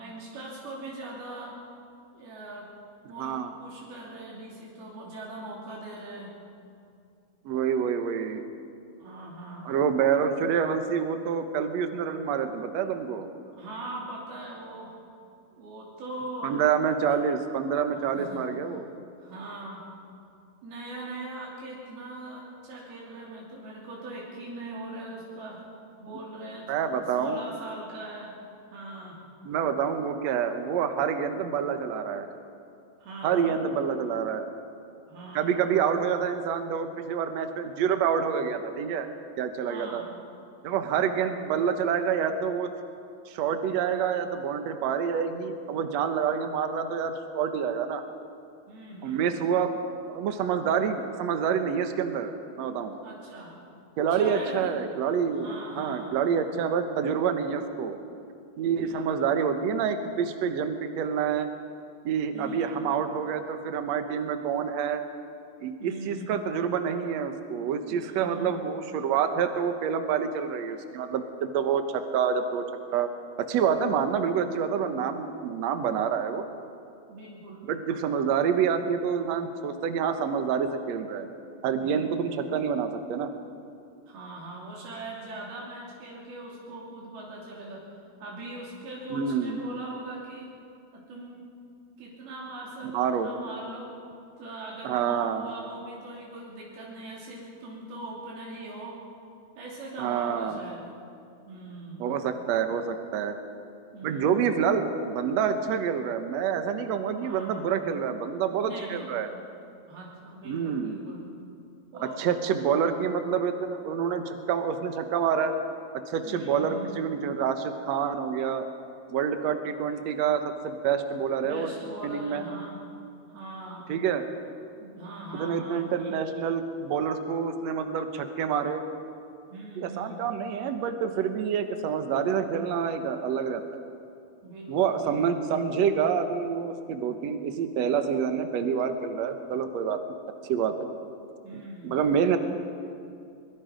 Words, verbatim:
Youngsters को भी ज्यादा हाँ पुश कर रहे हैं डीसी, तो वो ज्यादा मौका दे रहे हैं। वही वही वही हाँ हाँ और वो भैरव सूर्यवंशी वो तो कल भी उसने रन मारे थे, पता है तुमको? हाँ पता है, वो वो तो पंद्रह में चालीस पंद्रह में चालीस मार गया वो। हाँ नया नया आके इतना अच्छा खेल रहे, मैं तो मेरे को तो यकीन नहीं हो रहा है उसका। बोल रहे हैं मैं बताऊं सोलह साल का है। हाँ मैं बताऊं वो क्या है, वो हर गेंद पे बल्ला चला रहा है, हर गेंद पे बल्ला चला रहा है। कभी कभी आउट हो जाता है इंसान, तो पिछली बार मैच पे जीरो पे आउट हो गया था, ठीक है, क्या चला गया था। देखो हर गेंद बल्ला चलाएगा, या तो वो शॉर्ट ही जाएगा या तो बाउंड्री पार ही जाएगी। अब वो जान लगा के मार रहा तो यार शॉर्ट ही जाएगा ना, मिस हुआ। वो समझदारी समझदारी नहीं है इसके अंदर, मैं बताऊँ। खिलाड़ी अच्छा है, खिलाड़ी हाँ खिलाड़ी अच्छा है, बस तजुर्बा नहीं है उसको। ये समझदारी होती है ना, एक पिच पे जंप पे खेलना है कि अभी हम आउट हो गए तो फिर हमारी टीम में कौन है, इस चीज़ का तजुर्बा नहीं है उसको। इस चीज़ का मतलब वो शुरुआत है तो वो पेलम पाली चल रही है उसकी, मतलब जब तक वो छक्का जब तक वो छक्का, अच्छी बात है मानना, बिल्कुल अच्छी बात है, पर नाम नाम बना रहा है वो। बट जब समझदारी भी आती है तो इंसान सोचता है कि हाँ समझदारी से खेल रहा है। हर गेंद को तुम छक्का नहीं बना सकते ना। हाँ हाँ वो शायद ज्यादा मैच खेल के उसको खुद पता चलेगा। अभी उसके कोच ने बोला होगा कि तुम कितना मार सकते मारो मार लो, तो अगर हाँ वो भी तो कोई दिक्कत नहीं है, सिर्फ तुम तो ओपनर ही हो, ऐसे कहा होगा शायद। हो सकता है हो सकता है बट जो भी है फिलहाल बंदा अच्छा खेल रहा है। मैं ऐसा नहीं कहूँगा कि बंदा बुरा खेल रहा है, बंदा बहुत अच्छा खेल रहा है। हम्म अच्छे अच्छे बॉलर की मतलब उन्होंने छक्का उसने छक्का मारा है। अच्छे अच्छे बॉलर किसी को नहीं, राशिद खान हो गया, वर्ल्ड का टी ट्वेंटी का सबसे बेस्ट बॉलर है वो स्पिनिंग में, ठीक है। इतने इतने इंटरनेशनल बॉलर्स को उसने मतलब छक्के मारे, आसान काम नहीं है, बट फिर भी ये कि समझदारी से खेलना एक अलग रहता है। वो समझ समझेगा अभी वो उसके दो तीन इसी पहला सीजन में पहली बार खेल रहा है, चलो कोई बात नहीं, अच्छी बात है, मगर मेहनत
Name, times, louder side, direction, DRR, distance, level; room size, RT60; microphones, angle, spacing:
voice 1, 0.0-1.6 2.1-2.7 3.1-6.4 9.0-9.7 13.6-14.9 15.5-16.9 17.9-18.4 19.2-19.8 20.6-25.6 26.0-28.3 28.7-29.2 33.0-33.6 35.1-35.6 39.6-40.1 48.7-49.4 53.0-53.6 54.2-54.8 55.3-56.1 58.8-59.3 62.3-62.7 65.8-66.3 67.9-68.6 77.1-77.7 81.8-82.3 84.1-87.8 88.2-90.5 90.9-91.6 92.0-94.0 94.4-99.0 99.6-100.9 101.5-102.1 103.9-104.4 107.2-107.7 108.6-109.1 109.9-111.3 111.9-112.2 116.2-117.0 121.4-122.8 123.3-123.9 124.8-125.9 129.5-130.3 134.4-135.4 141.4-141.9, right 2 dB, 85° right, -4 dB, 5.0 m, -41 dB
voice 2, 3.2-3.5 7.5-8.4 9.7-13.3 16.4-18.9 26.7-27.4 29.5-32.3 33.2-34.5 35.3-39.1 39.4-40.0 40.6-42.7 43.3-48.0 49.0-49.8 50.1-53.0 54.0-58.0 58.6-61.5 62.1-65.0 65.6-72.6 72.9-73.1 73.5-76.4 77.7-81.3 81.6-83.3 89.1-89.6 92.8-93.3 94.8-95.5 100.0-100.6 102.0-103.4 104.0-109.3 110.5-111.0 112.0-115.5 116.1-118.7 119.1-121.7 122.0-122.5 123.9-124.2 125.3-128.8 129.8-133.8 134.7-140.0 140.4-140.7 141.5-142.4, right 7 dB, 60° right, 7 dB, 1.9 m, -27 dB
23.0 x 22.0 x 5.2 m, 2.4 s
omnidirectional pair, 4.3 m